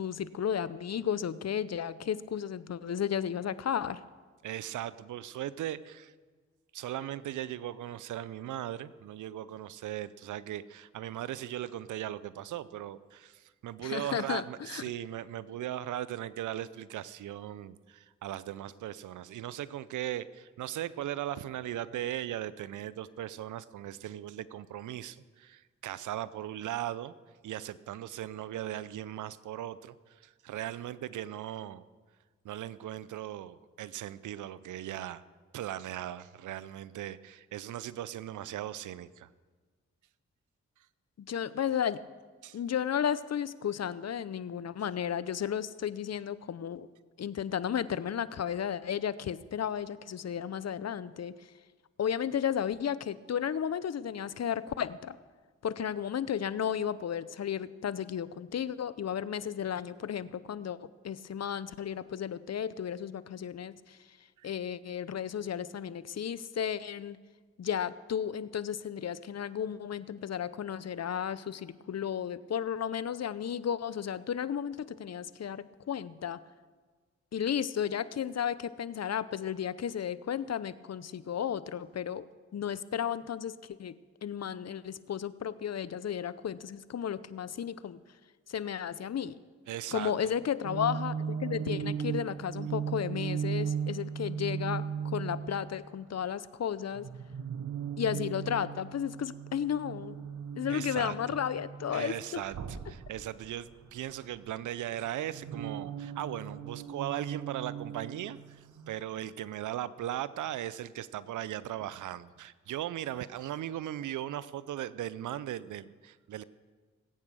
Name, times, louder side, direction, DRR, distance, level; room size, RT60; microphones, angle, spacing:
voice 1, 0.0-4.0 13.8-14.8 41.2-42.0 42.5-46.9 47.2-51.3 52.0-55.2 55.6-64.0 64.4-67.2 67.6-76.4 77.3-82.2 82.5-83.9 84.2-88.0 88.5-89.4 89.9-97.1 98.0-100.2 100.6-102.4, left 8 dB, 60° left, 16 dB, 0.7 m, -33 dB
voice 2, 4.4-6.1 6.7-27.1 27.4-31.8 32.4-35.2 35.5-39.3 42.4-42.6 64.4-64.5 89.7-90.1 100.7-101.2 101.9-116.4, right 12 dB, 90° right, 17 dB, 0.6 m, -38 dB
sound 1, 90.6-95.8 96.9-102.0 102.4-104.5 104.9-108.9, right 7 dB, 75° right, 1.1 m, -37 dB
20.0 x 8.7 x 6.2 m, 1.4 s
supercardioid pair, 40°, 29 cm